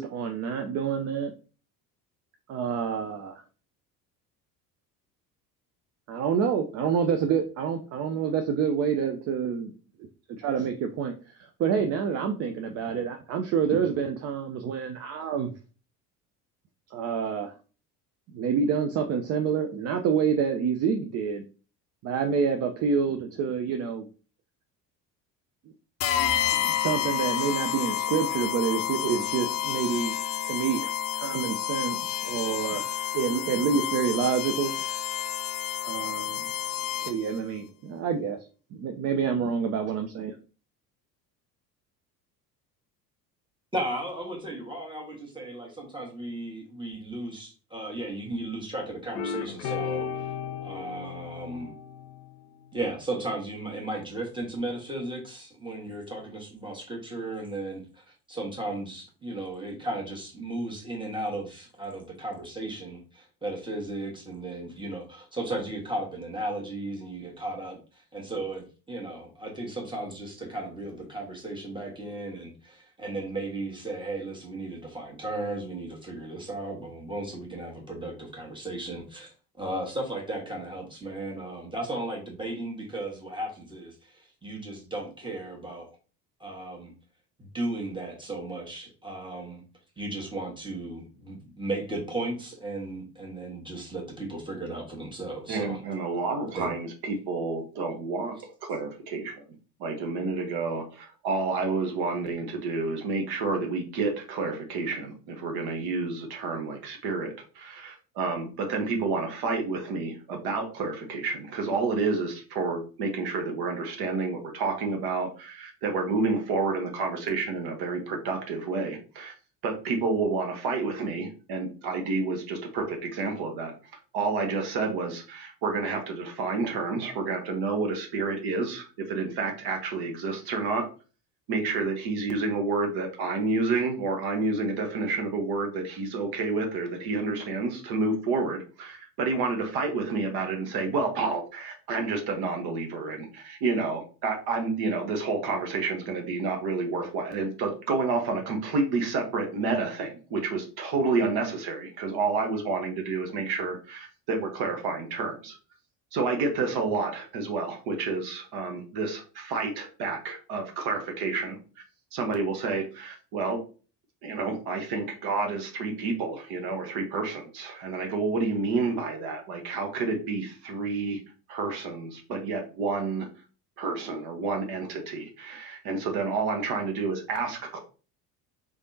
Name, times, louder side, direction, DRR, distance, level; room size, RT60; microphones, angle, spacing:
voice 1, 0.0-1.3 2.5-3.4 6.1-9.7 10.3-15.5 16.9-17.5 18.3-21.4 22.0-24.1 26.1-30.2 30.4-32.8 33.1-34.7 35.8-36.5 37.0-38.4 38.7-40.3, right 6 dB, 35° right, 6 dB, 0.4 m, -28 dB
sound 1, 26.0-37.4, left 11 dB, 35° left, 0.4 m, -30 dB
voice 2, 43.7-50.3 50.6-51.7 52.7-79.3 79.6-85.9 86.4-86.9 87.4-89.6 90.0-95.8 96.5-96.7, right 2 dB, 10° right, 0 dB, 1.4 m, -35 dB
sound 2, 49.1-52.6, left 7 dB, 80° left, 0.6 m, -35 dB
voice 3, 95.5-98.4 98.6-99.5 99.8-119.3 119.6-123.7 124.1-130.8 131.5-155.5 156.1-161.6 162.1-163.6 164.2-171.2 171.5-173.3 173.8-177.8, right 4 dB, 50° right, 3 dB, 1.1 m, -29 dB
3.4 x 3.3 x 2.7 m, 0.36 s
figure-of-eight pair, 65°, 49 cm